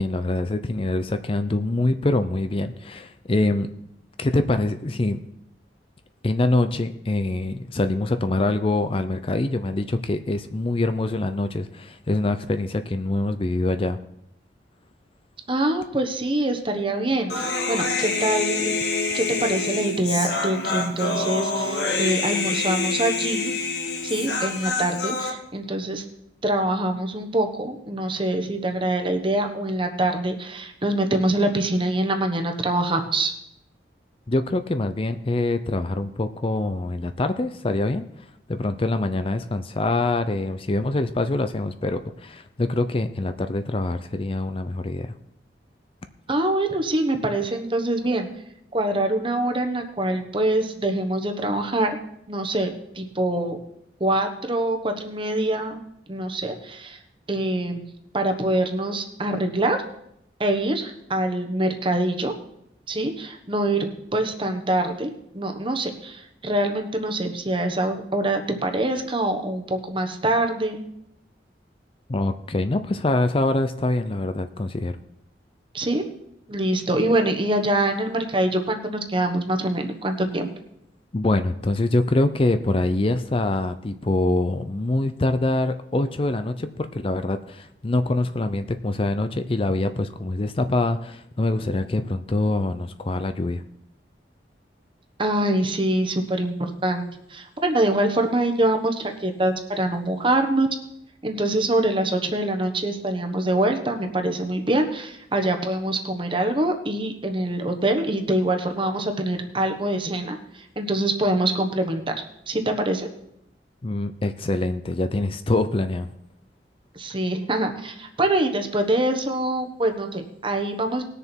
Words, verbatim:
Y la verdad, ese itinerario está quedando muy, pero muy bien. Em, ¿qué te parece si en la noche eh, salimos a tomar algo al mercadillo? Me han dicho que es muy hermoso en las noches. Es una experiencia que no hemos vivido allá. Ah, pues sí, estaría bien. Bueno, ¿qué tal? ¿Qué te parece la idea de que entonces eh, almorzamos allí, sí, en la tarde? Entonces trabajamos un poco, no sé si te agrada la idea, o en la tarde nos metemos a la piscina y en la mañana trabajamos. Yo creo que más bien eh, trabajar un poco en la tarde estaría bien. De pronto en la mañana descansar. Eh, si vemos el espacio lo hacemos, pero yo creo que en la tarde trabajar sería una mejor idea. Ah, bueno, sí, me parece entonces bien. Cuadrar una hora en la cual pues dejemos de trabajar, no sé, tipo cuatro, cuatro y media, no sé, eh, para podernos arreglar e ir al mercadillo, ¿sí? No ir pues tan tarde, no, no sé, realmente no sé si a esa hora te parezca o, o un poco más tarde, Ok, no, pues a esa hora está bien, la verdad, considero. ¿sí? Listo. Y bueno, y allá en el mercadillo, ¿cuánto nos quedamos más o menos? ¿Cuánto tiempo? Bueno, entonces yo creo que por ahí hasta tipo muy tardar ocho de la noche, porque la verdad no conozco el ambiente como sea de noche y la vía pues como es destapada, no me gustaría que de pronto nos coja la lluvia. Ay, sí, súper importante. Bueno, de igual forma ahí llevamos chaquetas para no mojarnos. Entonces sobre las ocho de la noche estaríamos de vuelta, me parece muy bien. Allá podemos comer algo y en el hotel y de igual forma vamos a tener algo de cena. Entonces podemos complementar. ¿Sí te parece? Mm, excelente, ya tienes todo planeado. Sí. Bueno, y después de eso, pues no sé, ahí vamos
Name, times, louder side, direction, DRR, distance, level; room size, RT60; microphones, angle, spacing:
voice 1, 0.0-3.7 4.2-5.2 6.2-14.0 34.3-38.1 38.5-45.1 72.1-74.9 81.1-93.6 113.8-116.1, left 2 dB, 30° left, 10 dB, 0.5 m, -24 dB
voice 2, 15.5-18.7 19.1-23.5 24.0-26.0 26.4-33.3 46.3-48.3 48.7-52.0 52.3-53.6 54.0-55.8 56.1-57.0 57.3-57.9 58.1-59.8 60.4-62.3 62.9-70.8 75.7-76.0 76.5-80.5 95.2-97.0 97.3-100.7 101.2-112.2 112.5-113.1 116.9-121.0, right 1 dB, 30° right, 5 dB, 1.2 m, -24 dB
Human voice, 17.3-25.3, left 4 dB, 65° left, 2.0 m, -26 dB
19.5 x 6.7 x 4.5 m, 0.77 s
head